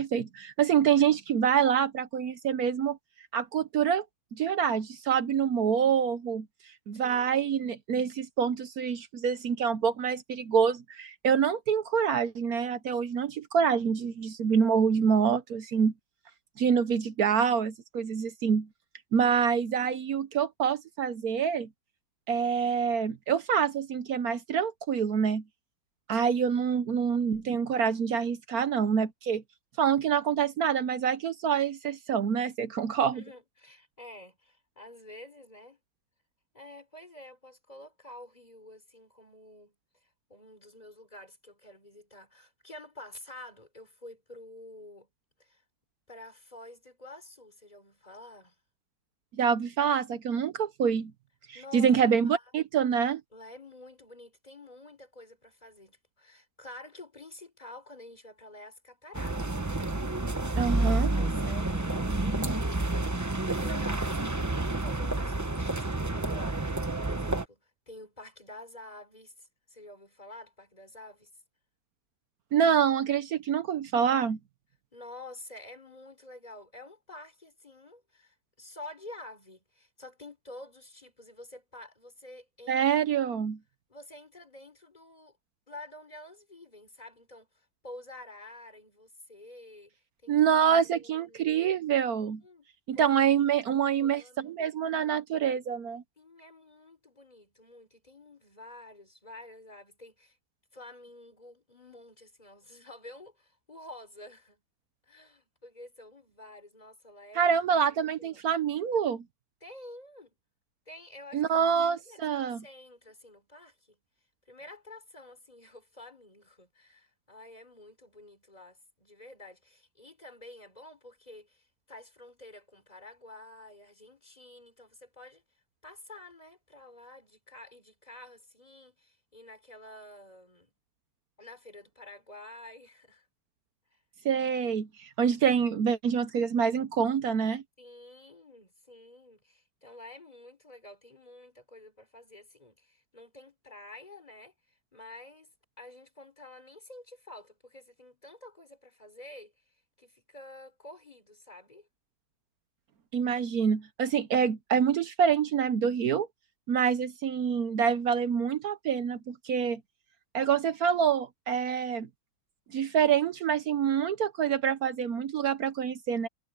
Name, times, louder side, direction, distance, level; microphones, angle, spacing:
voice 1, 0.0-3.0 3.3-4.0 4.3-6.5 6.9-15.9 16.6-18.7 19.1-21.7 22.3-25.4 26.1-29.4 29.8-33.2 49.4-51.1 51.5-53.2 60.6-61.1 72.5-74.4 82.7-83.6 90.3-92.4 92.9-96.0 107.4-109.2 111.3-112.6 134.2-137.6 153.1-156.3 156.7-159.8 160.3-162.1 162.7-166.3, right 7 dB, 60° right, 1.1 m, -26 dB
voice 2, 6.9-7.6 19.1-19.7 26.1-26.7 33.1-35.8 36.5-39.7 40.0-45.1 45.4-45.6 46.1-48.5 51.5-52.6 53.3-59.8 61.1-71.3 74.9-82.8 83.9-85.4 85.7-90.4 90.8-91.5 92.2-92.7 92.9-93.2 93.7-94.6 96.2-100.4 100.7-104.6 105.1-107.4 107.9-108.5 109.6-110.3 110.9-111.7 112.1-114.0 114.5-125.4 125.8-130.7 131.4-133.3 133.9-134.0 137.8-145.5 145.8-149.5 150.0-151.9, left 2 dB, 20° left, 4.6 m, -49 dB
sound 1, 59.1-67.4, right 2 dB, 20° right, 0.4 m, -29 dB
omnidirectional pair, 2.1 m